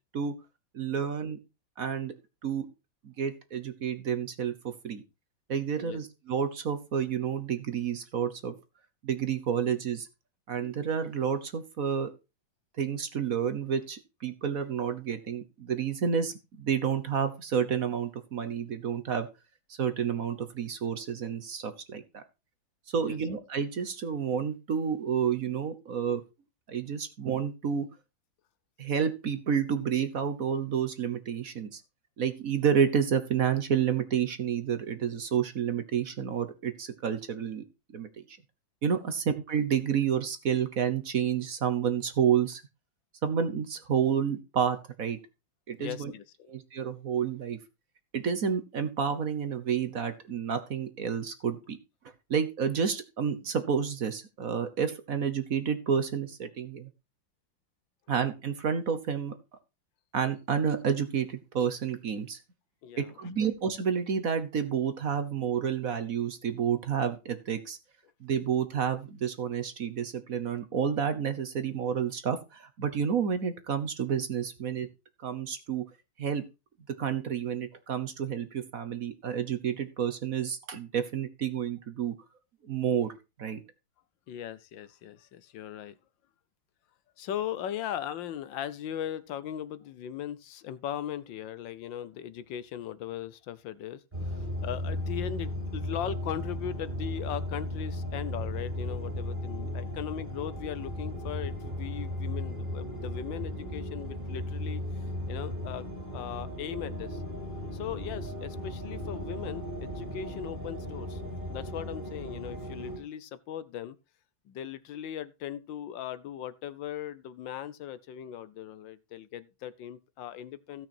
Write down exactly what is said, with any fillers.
to learn and to get educate themselves for free. Like there are Yes. lots of uh, you know degrees, lots of degree colleges, and there are lots of uh, things to learn which people are not getting. The reason is they don't have certain amount of money, they don't have certain amount of resources and stuffs like that. So you Yes. know I just want to uh, you know uh, I just want to help people to break out all those limitations. Like either it is a financial limitation, either it is a social limitation, or it's a cultural limitation. You know a simple degree or skill can change someone's whole someone's whole path, right? It is Yes. going Yes. to change their whole life. It is em- empowering in a way that nothing else could be. Like uh, just um, suppose this, uh, if an educated person is sitting here, and in front of him an uneducated person comes, it Yeah. could be a possibility that they both have moral values, they both have ethics, they both have this honesty, discipline, and all that necessary moral stuff. But you know when it comes to business, when it comes to help the country, when it comes to help your family, a educated person is definitely going to do more, right? Yes. Yes. Yes. Yes. You're right. So uh, yeah, I mean, as we were talking about the women's empowerment here, like you know, the education, whatever stuff it is, uh, at the end, it will all contribute at the uh, country's end. All right, you know, whatever the economic growth we are looking for, it we women, the women education would literally, you know, uh, uh, aim at this. So yes, especially for women, education opens doors. That's what I'm saying. You know, if you literally support them, they literally uh, tend to uh, do whatever the mans are achieving out there, all right? They'll get that in, uh, independent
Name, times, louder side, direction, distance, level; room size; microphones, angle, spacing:
voice 1, 0.7-1.4 1.8-2.1 2.4-2.7 3.0-5.0 5.5-8.5 9.0-10.1 10.5-12.1 12.8-19.3 19.8-22.2 22.9-26.2 26.7-27.9 28.8-31.8 32.2-37.6 37.9-38.1 38.8-42.6 43.2-45.2 45.7-46.1 46.5-47.6 48.1-51.8 52.3-56.9 58.1-59.3 60.1-62.4 63.0-67.8 68.2-74.9 75.2-75.8 76.2-76.4 77.0-82.1 82.6-83.1 83.4-83.6, right 7 dB, 50° right, 1.4 m, -30 dB
voice 2, 45.8-46.5 62.8-63.3 84.3-85.9 87.2-104.8 105.3-105.8 106.1-107.2 107.7-111.2 111.5-114.0 114.5-120.9, left 10 dB, 75° left, 1.4 m, -38 dB
sound 1, 94.1-113.0, left 1 dB, 25° right, 4.7 m, -36 dB
16.0 x 6.0 x 4.4 m
omnidirectional pair, 2.1 m